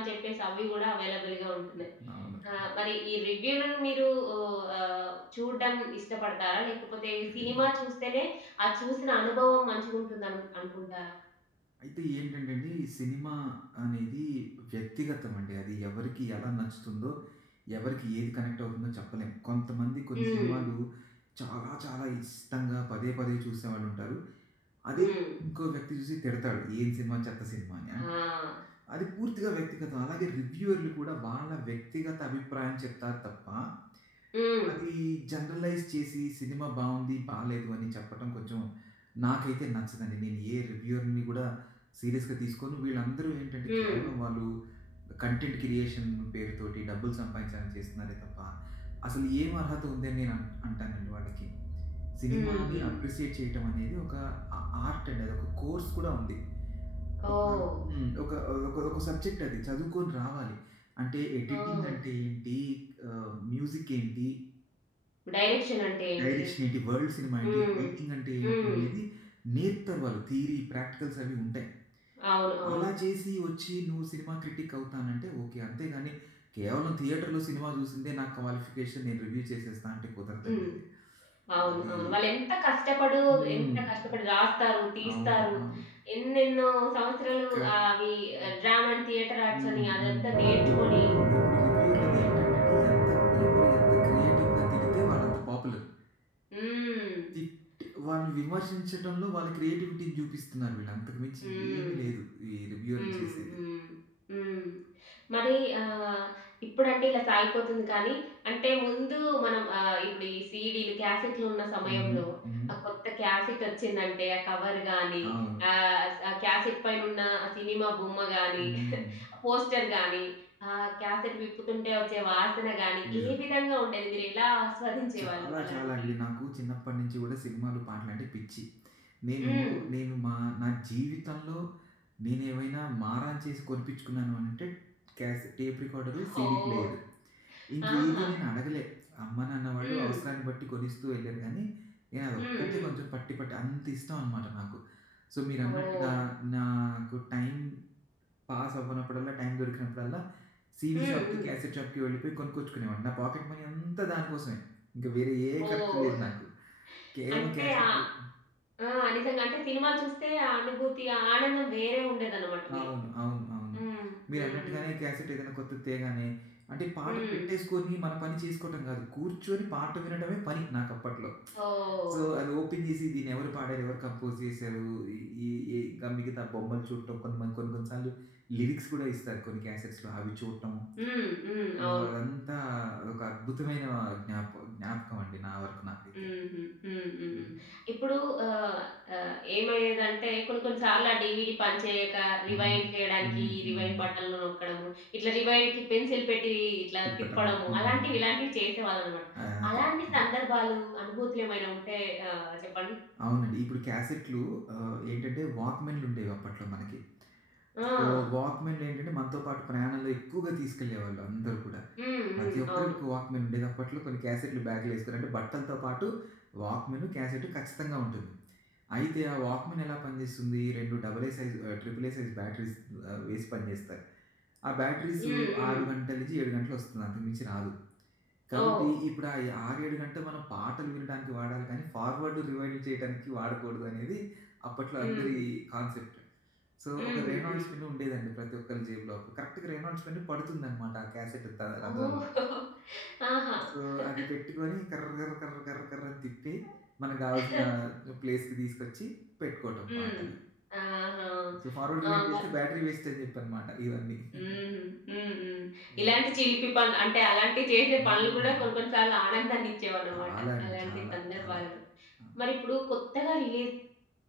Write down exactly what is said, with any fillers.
చెప్పేసి అవి గూడా అవైలబుల్‌గా ఉంటున్నాయి. అవును. ఆహ్, మరి ఈ రివ్యూలను మీరు ఆహ్, చూడడం ఇష్టపడతారా? లేకపోతే సినిమా చూస్తేనే ఆ చూసిన అనుభవం మంచిగుంటుందని అనుకుంటారా? అయితే ఏంటంటే అండి, ఈ సినిమా అనేది వ్యక్తిగతం అండి. అది ఎవరికి ఎలా నచ్చుతుందో, ఎవరికి ఏది కనెక్ట్ అవుతుందో చెప్పలేం. కొంతమంది కొన్ని హ్మ్. సినిమాలు చాలా చాలా ఇష్టంగా పదే పదే చూసేవాళ్ళుంటారు. అదే హ్మ్. ఇంకో వ్యక్తి చూసి తిడతాడు. "ఏం సినిమా చెత్త సినిమా" అని. అంటే ఆ! అది పూర్తిగా వ్యక్తిగతం. అలాగే రివ్యూయర్‌లు కూడా వాళ్ళ వ్యక్తిగత అభిప్రాయం చెప్తారు తప్ప, హ్మ్. అది జనరలైజ్ చేసి సినిమా బావుంది, బాలేదు అని చెప్పటం కొంచెం నాకైతే నచ్చదండి. నేను ఏ రివ్యూయర్‌ని గూడా సీరియస్‌గా తీసుకోను. వీళ్ళందరూ ఏంటంటే హ్మ్. కేవలం వాళ్ళు కంటెంట్ క్రియేషన్ పేరుతోటి డబ్బులు సంపాదించాలని చేస్తున్నారే తప్ప, అసలు ఏం అర్హత ఉందని నేను అన్ అంటానండి వాళ్ళకి. సినిమాని హుహు. అప్రిషియేట్ చేయటం అనేది ఒక ఆ ఆర్ట్ అండి. అదొక కోర్స్ కూడా ఉంది. ఒక ఓహ్! హ్మ్. ఒక ఒక ఒక సబ్జెక్ట్ అది. చదువుకొని రావాలి. అంటే ఎడిటింగ్ ఓహ్! అంటే ఏంటి? ఆహ్, మ్యూజిక్ ఏంటి? డైరెక్షన్ అంటే ఏంటి? డైరెక్షన్ ఏంటి? వరల్డ్ సినిమా ఏంటి? హ్మ్. రైటింగ్ అంటే ఏంటి? హ్మ్. అనేది నేర్పుతారు వాళ్ళు. థియరీ, ప్రాక్టికల్స్ అవి ఉంటాయి. అవును. అవును. అలా చేసి వచ్చి నువ్వు సినిమా క్రిటిక్ అవుతానంటే ఓకే. అంతేగాని కేవలం థియేటర్‌లో సినిమా చూసిందే నా క్వాలిఫికేషన్ నేను రివ్యూ చేసేస్తా అంటే కుదరదండి హ్మ్. అది. అవును. అది అవును. వాళ్ళెంత కష్టపడు ఎంత హ్మ్. కష్టపడి రాస్తారు, అవును. తీస్తారు. అవును. ఎన్నెన్నో సంవత్సరాలు కరెక్ట్. అవి డ్రామా అండ్ థియేటర్ ఆర్ట్స్ అని హ్మ్. హ్మ్. అదంతా ఇప్పుడు, నేర్చుకొని ఇప్పుడు రివ్యూయర్‌లది ఏంటంటేండి ఎంత ఎవరు ఎంత క్రియేటివ్‌గా తిడితే వాళ్ళంత పాపులర్. హ్మ్. తిట్టి వాళ్ళని విమర్శించటంలో వాళ్ళ క్రియేటివిటీని చూపిస్తున్నారు వీళ్ళు. అంతకు మించి ఏమీ హ్మ్. లేదు ఈ రివ్యూయర్‌లు హ్మ్. చేసేది. హ్మ్. హ్మ్. మరి ఆహ్, ఇప్పుడంటే ఇలా సాగిపోతుంది కానీ, అంటే ముందు మనం ఆహ్, ఇప్పుడు ఈ సీడీలు, క్యాసెట్‌లు ఉన్న హుహు. సమయంలో హ్మ్. ఆ కొత్త క్యాసెట్ వచ్చిందంటే ఆ కవర్ గాని, అవును. ఆహ్, స్ ఆ క్యాసెట్ పైనున్న ఆ సినిమా బొమ్మ గాని, హ్మ్. పోస్టర్ గాని, ఆ క్యాసెట్ విప్పుతుంటే వచ్చే వాసన గాని, ఏ నిజం. విధంగా ఉండేది? మీరెలా ఆస్వాదించేవాళ్ళు చాలా చాలా అలాంటివి? అండి. నాకు చిన్నప్పటి నుంచి గూడా సినిమాలు, పాటలంటే పిచ్చి. నేను, హ్మ్. నేను మా నా జీవితంలో నేనేమైనా మారాన్ చేసి కొనిపించుకున్నాను అనంటే క్యాస్ టేప్ రికార్డరు, సీడీ ఓహ్! ప్లేయరు. ఇంకేది ఆహా! నేను అడగలే. అమ్మ, నాన్న వాళ్ళు హ్మ్. అవసరాన్ని బట్టి కొనిస్తూ ఎళ్లారు గానీ, నేను హ్మ్. అదొక్కటే హ్మ్. కొంచెం పట్టి పట్టి అంత ఇష్టం అనమాట నాకు. సో, మీరన్నట్టుగా ఓహ్! నాకు టైం పాస్ అవ్వనప్పుడల్లా, టైం దొరికినప్పుడల్లా సీడీ హ్మ్. షాప్‌కి, హ్మ్. క్యాసెట్ షాప్‌కి వెళ్ళిపోయి కొనుక్కొచ్చుకునేవాడిని. నా పాకెట్ మనీ అంతా దానికోసమే. ఇంక వేరే ఏ ఖర్చు లేదు ఓహ్! నాకు. కేవలం అంటే క్యాసెట్‌లు ఆహ్, ఆ! నిజంగా అంటే సినిమాలు చూస్తే ఆ అనుభూతి, ఆ ఆనందం వేరే ఉండేదన్నమాట మీకు. అవును. అవును. అవును. హ్మ్. హ్మ్. మీరన్నట్టుగానే క్యాసెట్ ఏదైనా కొత్తది తేగానే అంటే పాట హ్మ్. పెట్టేసుకొని మన పని చేసుకోవటం గాదు. కూర్చొని పాట వినడమే పని నాకప్పట్లో. సో, ఓహ్! అది ఓపెన్ జేసి దీన్నెవరు పాడారు? ఎవరు కంపోజ్ చేశారు? ఈ ఈ ఈ ఇంకా మిగతా బొమ్మలు చూడటం కొన్ని మ కొన్ని కొన్ని సార్లు లిరిక్స్ కూడా ఇస్తారు కొన్ని క్యాసెట్స్‌లో అవి చూడటం. హ్మ్. హ్మ్. సో, అవును. అదంతా ఒక అద్భుతమైన జ్ఞాప జ్ఞాపకం అండి నా వరకు నాకైతే. హుహు. హ్మ్. హ్మ్. హ్మ్. ఇప్పుడు ఆహ్, ఆహ్, ఏమయ్యేదంటే కొన్ని కొన్ని సార్లు ఆ డీవీడీ పనిచేయక హుహు. రివైండ్ చేయడానికి హ్మ్. రివైండ్ హ్మ్. బటన్‌లు నొక్కడము, ఇట్లా రివైండ్‌కి పెన్సిల్ పెట్టి ఇట్లా తిప్పటం. తిప్పడము హ్మ్. అలాంటివి, ఇలాంటివి చేసేవాళ్ళనమాట. ఆ! అలాంటి తప్పకుండా. సందర్భాలు, అనుభూతులేమైనా ఉంటే ఆహ్, చెప్పండి? అవునండి. ఇప్పుడు క్యాసెట్‌లు ఆహ్, ఏంటంటే వాక్‌మెన్‌లుండేవి అప్పట్లో మనకి. సో, ఆ! వాక్‌మెన్‌లు ఏంటంటే మనతో పాటు ప్రయాణంలో ఎక్కువగా తీసుకెళ్ళేవాళ్ళు అందరూ కూడా. హ్మ్. ప్రతి హ్మ్. ఒక్కరికి అవును. ఒక వాక్‌మెన్ ఉండేది. అప్పట్లో కొన్ని క్యాసెట్‌లు బ్యాగ్‌లో ఏసుకొని అంటే బట్టలతో పాటు వాక్‌మెన్, క్యాసెట్ ఖచ్చితంగా ఉంటుంది. అయితే ఆ వాక్‌మెన్ ఎలా పనిచేస్తుంది? రెండు డబుల్ ఏ సైజ్ ఆహ్, ట్రిపుల్ ఏ సైజ్ బ్యాటరీస్ ఆహ్, వేసి పనిచేస్తాయి. ఆ బ్యాటరీసు హ్మ్. ఆరు హ్మ్. గంటల నుంచి ఏడు గంటలొస్తుంది. అంతకు మించి రాదు. కాబట్టి ఓహ్! ఇప్పుడు ఆ ఆరు, ఏడు గంటలు మనం పాటలు వినడానికి వాడాలి కానీ, ఫార్వర్డ్, రివైండ్ చేయడానికి వాడకూడదనేది అప్పట్లో అందరి హ్మ్. కాన్సెప్ట్. సో, ఒక హుహు. రేనాల్డ్స్ హ్మ్. పెన్ ఉండేదండి ప్రతి ఒక్కరి జేబులో అప్పుడు. కరెక్ట్‌గా రేనాల్డ్స్ పెన్ పడుతుందనమాట ఆ క్యాసెట్ త రంధ్రంలో. ఓహ్! ఆహా! సో, అది పెట్టుకొని కర్ర, కర్ర, కర్ర, కర్ర, కర్ర అని తిప్పి మనకు గావాల్సిన ప్లేస్‌కి తీసుకొచ్చి పెట్టుకోవటం హ్మ్. పాటని. ఆహా! సో, ఫార్వర్డ్, ఆ! రివైండ్ మ చేస్తే బ్యాటరీ వేస్ట్ అని చెప్పనమాట ఇవన్నీ. హుహు. హ్మ్. హ్మ్. యాహ్! ఇలాంటి చిలిపి పనులు అంటే అలాంటివి చేసే పనులు గూడా హ్మ్. కొన్ని కొన్ని సార్లు ఆనందాన్నిచ్చేవన్నమాట. చాలా అండి. అలాంటి చాలా. చాలా. సందర్భాలలో. ఆ! మరిప్పుడు కొత్తగా రిలీజ్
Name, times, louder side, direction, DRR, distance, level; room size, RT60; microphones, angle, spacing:
voice 1, 0.0-1.9 2.4-11.1 20.2-20.6 24.9-25.3 27.9-28.6 34.3-34.8 43.7-44.1 52.3-53.0 57.2-57.8 61.5-61.9 65.3-66.5 67.4-67.9 68.4-68.9 72.2-72.9 80.4-80.8 81.5-85.6 86.1-91.1 92.0-92.3 96.5-97.4 101.4-102.1 103.0-103.9 104.3-106.5 106.8-108.2 108.4-112.3 112.8-115.3 115.6-120.3 120.6-126.1 129.4-129.8 136.2-136.8 137.5-138.3 139.8-140.2 142.4-142.9 145.6-146.2 150.9-151.5 155.6-156.1 156.9-158.0 158.8-162.9 163.7-164.8 167.1-167.5 171.6-172.2 181.0-182.1 186.1-197.1 197.4-199.2 199.6-203.0 207.8-208.3 212.0-213.0 225.2-225.9 228.5-228.9 235.0-235.5 237.0-237.7 241.8-243.7 244.0-244.2 246.6-246.7 247.3-247.7 249.9-250.3 250.7-251.5 252.0-252.4 254.3-260.3 260.6-262.1 262.3-263.7, left 1 dB, 40° left, -2 dB, 0.9 m, -31 dB
voice 2, 2.0-2.4 7.4-7.6 11.8-24.2 24.8-25.1 25.4-28.1 28.9-33.2 33.5-33.7 34.6-44.8 45.0-51.5 52.2-56.4 57.2-64.4 66.2-71.6 72.6-81.2 81.6-82.2 83.3-84.1 85.0-85.8 87.5-87.7 88.3-88.5 89.5-90.3 90.6-95.9 97.3-97.5 97.8-103.5 111.8-112.8 115.2-115.6 118.6-119.2 123.0-123.4 125.2-134.7 135.2-137.0 137.3-141.7 142.1-147.8 148.5-150.5 150.8-154.6 154.9-158.0 162.7-178.1 178.5-180.8 181.8-186.0 187.3-187.7 192.5-192.8 193.2-194.1 197.0-198.2 199.4-199.8 200.1-200.2 203.2-207.0 207.5-207.6 208.0-212.0 212.4-218.3 218.9-224.0 224.6-227.7 228.5-236.2 236.8-242.2 243.7-246.6 247.0-249.1 249.4-250.3 251.6-254.6 255.9-256.1 258.0-258.7 260.1-261.6 262.2-262.4, right 1 dB, 20° right, 0 dB, 0.4 m, -36 dB
sound 1, 42.5-59.8, equal, 55° right, 0.8 m, -40 dB
sound 2, 90.3-95.3, right 2 dB, 90° right, 0.6 m, -25 dB
4.4 x 2.3 x 3.5 m, 0.63 s
head